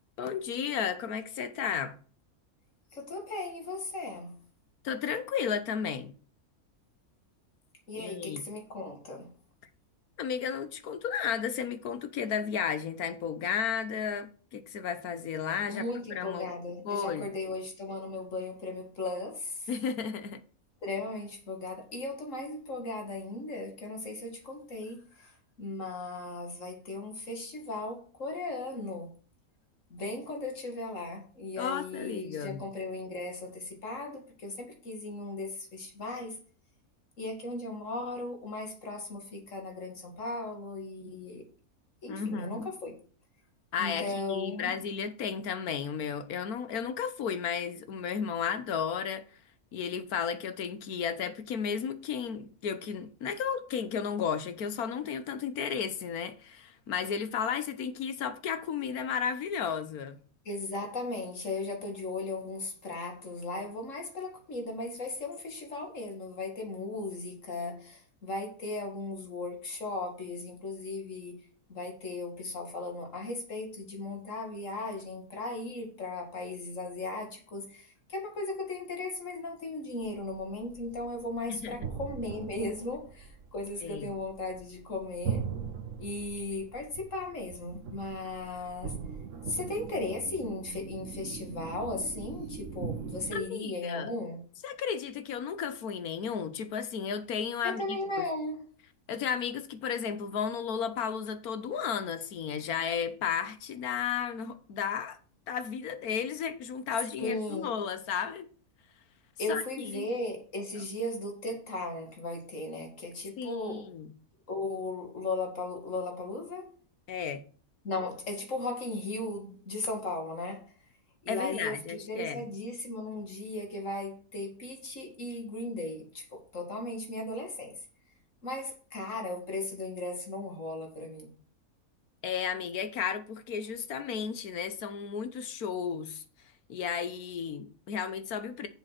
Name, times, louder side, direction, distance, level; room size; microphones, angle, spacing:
voice 1, 0.2-2.0 4.8-6.1 8.0-8.4 10.2-15.8 16.1-16.5 16.8-17.3 19.7-20.4 31.6-32.6 42.1-42.7 43.7-49.3 49.7-60.2 81.5-81.9 83.8-84.1 93.3-94.1 94.6-98.3 99.1-105.2 105.5-108.5 109.5-110.1 113.4-114.1 117.1-117.4 121.3-122.5 132.2-136.2 136.7-138.7, left 7 dB, 80° left, 1.4 m, -33 dB
voice 2, 2.9-4.4 7.9-9.3 15.7-19.7 20.8-29.1 29.9-36.4 37.2-41.4 42.0-42.9 43.8-44.7 60.5-85.4 86.0-88.9 89.5-94.4 97.6-98.7 107.2-107.7 109.4-113.9 114.5-116.7 117.8-120.6 121.2-127.7 128.4-131.3, left 2 dB, 55° left, 2.6 m, -37 dB
bm Monster, 80.0-93.4, right 6 dB, 60° right, 1.3 m, -41 dB
7.4 x 7.0 x 5.8 m
omnidirectional pair, 1.6 m